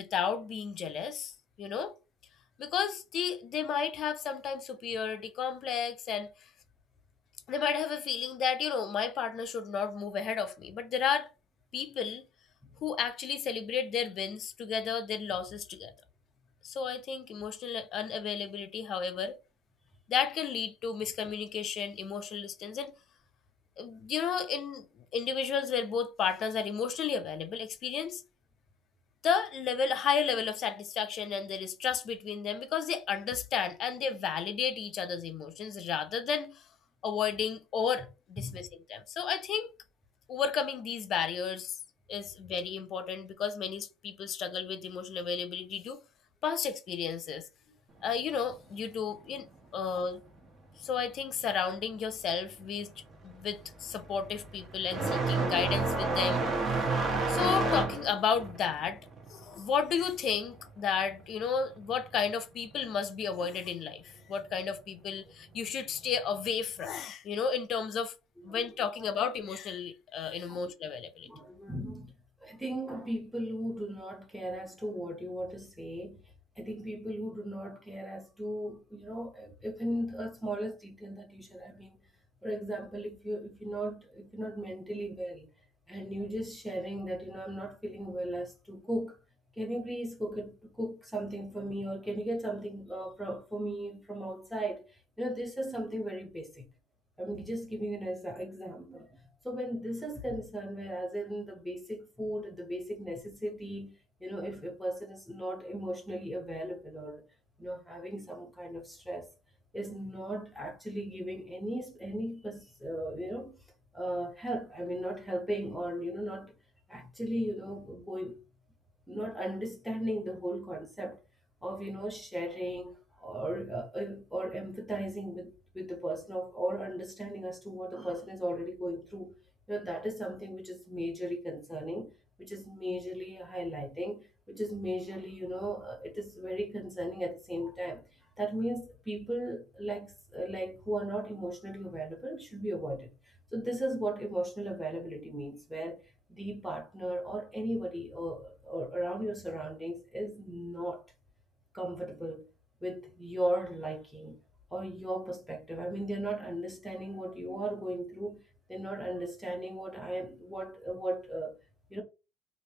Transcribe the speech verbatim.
without being jealous, you know, because they they might have sometimes superiority complex, and they might have a feeling that, you know, my partner should not move ahead of me. But there are people who actually celebrate their wins together, their losses together. So I think emotional unavailability, however, that can lead to miscommunication, emotional distance, and uh, you know, in individuals where both partners are emotionally available, experience the level higher level of satisfaction, and there is trust between them because they understand and they validate each other's emotions rather than avoiding or dismissing them. So I think overcoming these barriers is very important because many s- people struggle with emotional availability due to past experiences, uh, you know, due to in uh, so I think surrounding yourself with with supportive people and seeking guidance with them. So talking about that, what do you think that, you know, what kind of people must be avoided in life? What kind of people you should stay away from, you know, in terms of when talking about emotional uh, emotional availability? I think people who do not care as to what you want to say, I think people who do not care as to, you know, even the smallest detail that you share. I mean, for example, if you if you're not if you're not mentally well and you just sharing that, you know, I'm not feeling well as to cook. Can you please cook it, cook something for me, or can you get something uh, for, for me from outside? You know, this is something very basic. I'm just giving an exa- example. So when this is concerned, whereas in the basic food, the basic necessity, you know, if a person is not emotionally available, or you know, having some kind of stress, is not actually giving any any pers- uh, you know uh, help. I mean, not helping, or you know, not actually, you know, going, not understanding the whole concept of, you know, sharing, or uh, uh, or empathizing with with the person, of or understanding as to what the person is already going through. You know, that is something which is majorly concerning, which is majorly highlighting, which is majorly, you know, uh, it is very concerning at the same time. That means people like uh, like who are not emotionally available should be avoided. So this is what emotional availability means, where the partner or anybody, or, or around your surroundings, is not comfortable with your liking or your perspective. I mean, they're not understanding what you are going through. They're not understanding what I am, what uh, what uh, you know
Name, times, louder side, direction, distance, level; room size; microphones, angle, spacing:
voice 1, 0.0-1.3 1.6-1.9 2.6-6.3 7.5-11.3 11.7-12.3 12.8-15.9 16.6-19.4 20.1-22.9 23.8-24.9 25.1-28.2 29.2-36.6 37.0-39.7 40.3-41.8 42.1-46.0 46.4-47.4 48.0-49.5 49.7-50.2 50.8-52.9 53.2-56.4 57.3-59.0 59.3-64.0 64.3-68.1 68.4-71.3, left 7 dB, 50° left, 0.5 m, -32 dB
sound 1, 52.3-52.6 53.0-61.3 61.6-62.6 63.6-63.7 64.5-64.6 66.3-66.5, right 3 dB, 30° right, 0.9 m, -31 dB
voice 2, 71.2-72.1 72.4-76.2 76.6-81.9 82.4-85.5 85.9-89.2 89.6-94.8 95.2-96.6 97.2-99.2 99.4-107.2 107.6-109.3 109.7-113.6 113.9-116.5 116.9-118.4 119.1-121.2 121.6-129.3 129.7-132.1 132.4-138.0 138.4-143.1 143.5-146.0 146.3-151.0 151.7-152.5 152.8-154.4 154.7-158.4 158.7-161.6 161.9-162.0, right 1 dB, ahead, 0.8 m, -37 dB
3.2 x 2.5 x 2.8 m
cardioid pair, 120°, 0 cm